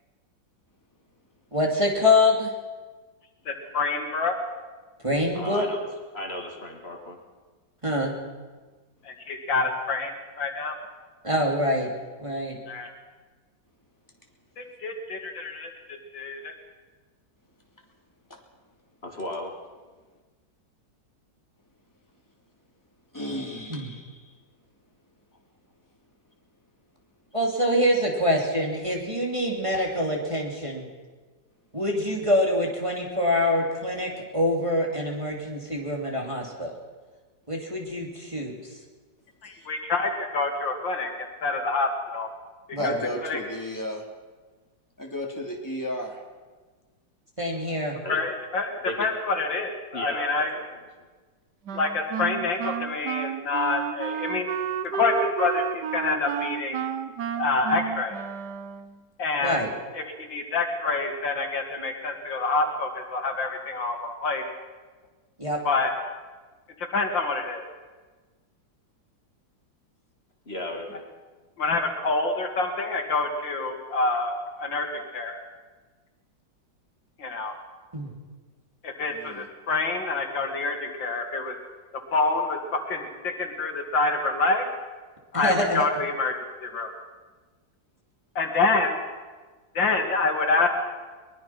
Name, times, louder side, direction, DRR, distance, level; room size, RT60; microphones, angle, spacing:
voice 1, 1.5-2.5 5.0-5.6 7.8-8.1 11.2-11.9 12.2-12.6 23.7-23.9 27.3-30.8 31.7-36.7 37.5-38.5 42.7-43.0 47.4-48.0 59.4-59.7 65.4-65.6 77.9-78.1 85.3-85.9, left 1 dB, 15° right, -1 dB, 3.0 m, -25 dB
voice 2, 3.5-4.3 9.0-10.8 12.7-12.9 14.6-16.5 39.4-42.3 42.7-42.9 43.2-43.4 48.1-48.7 49.0-50.5 51.7-54.5 54.8-56.8 57.4-58.2 59.2-59.7 59.9-64.4 65.6-65.9 66.8-67.6 71.6-75.4 77.2-77.6 78.8-81.6 82.1-84.7 85.3-86.3 86.6-86.9 88.4-89.0 89.7-90.7, left 3 dB, 80° left, 4 dB, 2.9 m, -27 dB
voice 3, 5.3-5.9 6.1-7.2 19.0-19.5 48.0-48.2 48.8-49.1 49.9-50.8 70.5-71.0, left 1 dB, 35° left, 2 dB, 2.6 m, -35 dB
voice 4, 23.1-24.3 39.4-39.7 42.8-44.1 45.0-46.2 79.1-79.5, left 1 dB, 10° left, 0 dB, 2.9 m, -34 dB
Wind instrument woodwind instrument, 51.7-59.1, right 8 dB, 65° right, 1.5 m, -31 dB
23.0 x 21.0 x 5.9 m, 1.4 s
omnidirectional pair, 2.0 m